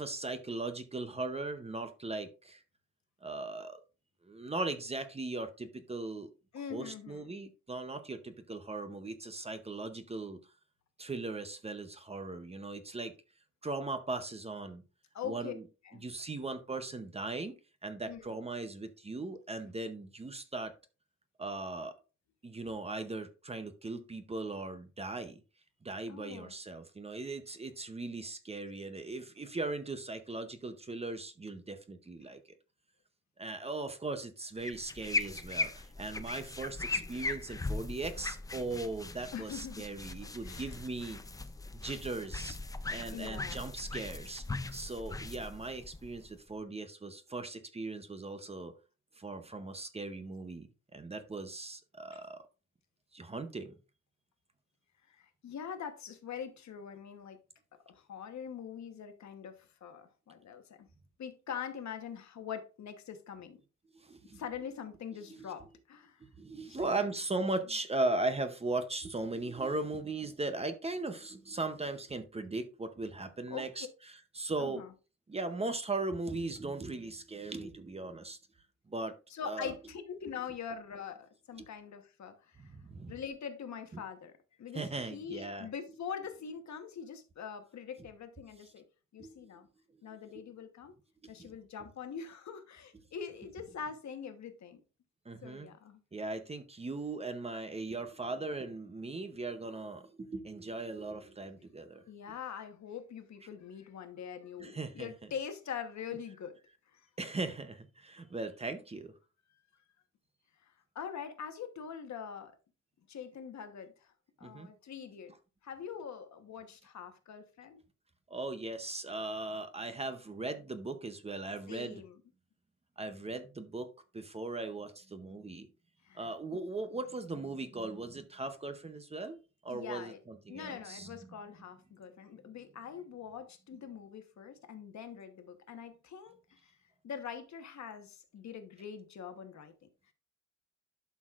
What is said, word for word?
a psychological horror, not like uh, not exactly your typical ghost Mm-hmm. movie, no, not your typical horror movie. It's a psychological thriller as well as horror. You know, it's like trauma passes on. Okay. One, you see one person dying, and that Mm. trauma is with you, and then you start, uh, you know, either trying to kill people or die die by Oh. yourself. You know, it, it's it's really scary, and if if you're into psychological thrillers, you'll definitely like it. Uh, oh, of course, it's very scary as well. And my first experience in four D X, oh, that was scary. It would give me jitters and and Yeah. jump scares. So yeah, my experience with four D X was first experience was also for from a scary movie, and that was uh, haunting. Yeah, that's very true. I mean, like uh, horror movies are kind of uh, what I'll say. We can't imagine how, what next is coming. Suddenly, something just dropped. Well, I'm so much. Uh, I have watched so many horror movies that I kind of sometimes can predict what will happen Okay. next. Uh huh. So, yeah, most horror movies don't really scare me, to be honest. But So uh, I think now you're uh, some kind of uh, related to my father because he yeah, before the scene comes he just uh, predict everything and just say you see now now the lady will come now she will jump on you. he, he just starts saying everything. So mm-hmm. yeah. Yeah, I think you and my uh, your father and me, we are gonna enjoy a lot of time together. Yeah, I hope you people meet one day and you your tastes are really good. Well, thank you. All right, as you told uh, Chetan Bhagat, uh, Mm-hmm. Three Idiots, have you uh, watched Half Girlfriend? Oh yes, uh, I have read the book as well. I've read Same. I've read the book before I watched the movie. Uh, w- w- what was the movie called? Was it Half Girlfriend as well, or was Yeah, it it- something no, no, no. It else? was called Half Girlfriend. B- I watched the movie first and then read the book, and I think the writer has did a great job on writing.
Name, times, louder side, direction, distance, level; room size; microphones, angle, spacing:
voice 1, 0.0-2.6 3.2-3.8 4.2-6.3 6.7-10.4 11.0-13.1 13.6-14.8 15.2-15.6 16.0-17.5 17.8-20.7 21.4-21.9 22.4-25.4 25.8-32.4 33.4-41.2 41.7-42.6 42.9-44.4 44.7-48.7 49.2-52.4 53.1-53.7 63.9-64.4 65.3-65.5 66.2-74.8 75.3-78.4 78.9-79.1 79.4-79.7 80.3-80.4 81.6-81.7 82.6-83.2 83.9-84.0 84.7-85.7 89.2-89.4 91.2-91.5 95.3-95.7 96.1-102.0 104.6-105.1 107.2-109.1 114.4-114.7 118.3-122.0 123.0-125.7 126.1-129.4 129.6-131.1, right 2 dB, 20° right, 0.7 m, -38 dB
voice 2, 6.5-7.3 15.1-15.5 15.8-16.0 18.1-18.4 22.6-22.8 26.1-26.5 39.3-39.9 40.4-40.8 43.1-43.6 52.1-52.2 55.1-57.4 57.9-60.9 61.2-63.6 64.3-66.2 66.7-67.0 73.5-73.9 74.6-74.9 79.3-82.7 83.1-84.3 84.6-88.8 89.1-89.7 90.0-90.9 91.3-94.8 95.4-96.0 102.1-106.6 106.9-107.1 110.6-112.5 113.1-114.1 114.4-115.3 115.6-117.8 121.7-122.2 126.0-126.3 129.7-130.2 130.5-136.7 137.0-139.7, left 7 dB, 65° left, 1.2 m, -43 dB
sound 1, 34.6-46.5, left 3 dB, 10° left, 0.3 m, -39 dB
11.5 x 6.2 x 2.4 m
wide cardioid pair, 180°, 30 cm